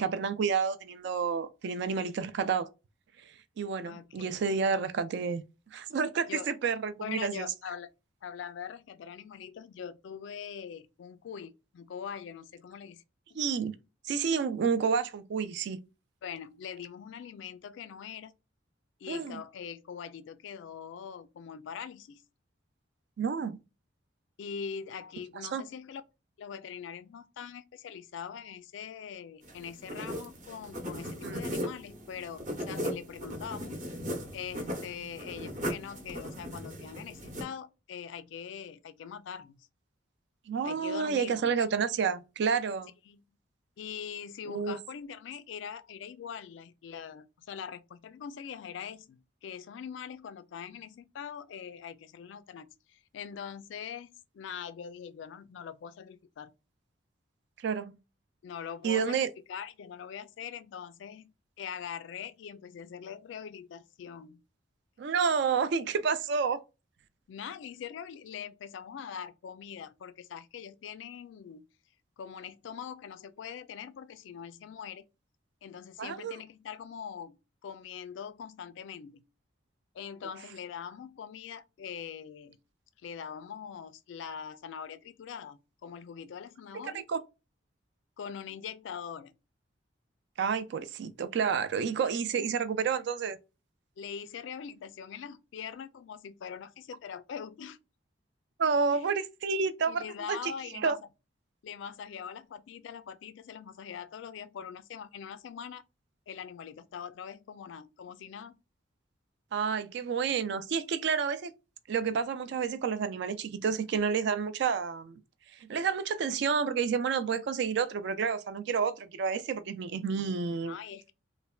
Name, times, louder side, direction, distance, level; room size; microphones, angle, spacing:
voice 1, 0.0-2.7 3.6-5.4 5.7-7.5 13.4-13.7 14.0-15.8 19.1-19.4 23.2-23.6 25.5-25.6 31.2-31.4 40.5-42.9 44.5-44.8 57.6-58.0 58.8-59.3 65.0-66.6 76.0-76.3 87.1-87.2 90.4-93.4 98.6-100.0 100.3-101.0 109.5-111.5 111.9-115.2 115.6-120.8, right 6 dB, 60° right, 0.3 m, -30 dB
voice 2, 3.8-4.4 6.3-6.5 7.0-7.9 8.2-13.0 13.3-13.4 16.2-18.4 19.0-22.2 24.4-26.0 26.4-33.9 34.3-39.7 40.6-41.5 43.1-43.2 43.8-56.5 58.4-64.4 67.3-71.7 72.2-75.0 75.6-77.4 77.6-79.2 79.9-82.6 83.0-87.1 88.2-89.3 91.8-92.4 94.0-97.8 98.9-99.1 99.9-101.0 101.6-105.8 106.3-108.6 120.6-121.1, left 7 dB, 70° left, 0.3 m, -42 dB
sound 1, 29.4-37.4, equal, 40° right, 0.8 m, -38 dB
3.2 x 2.1 x 2.2 m
head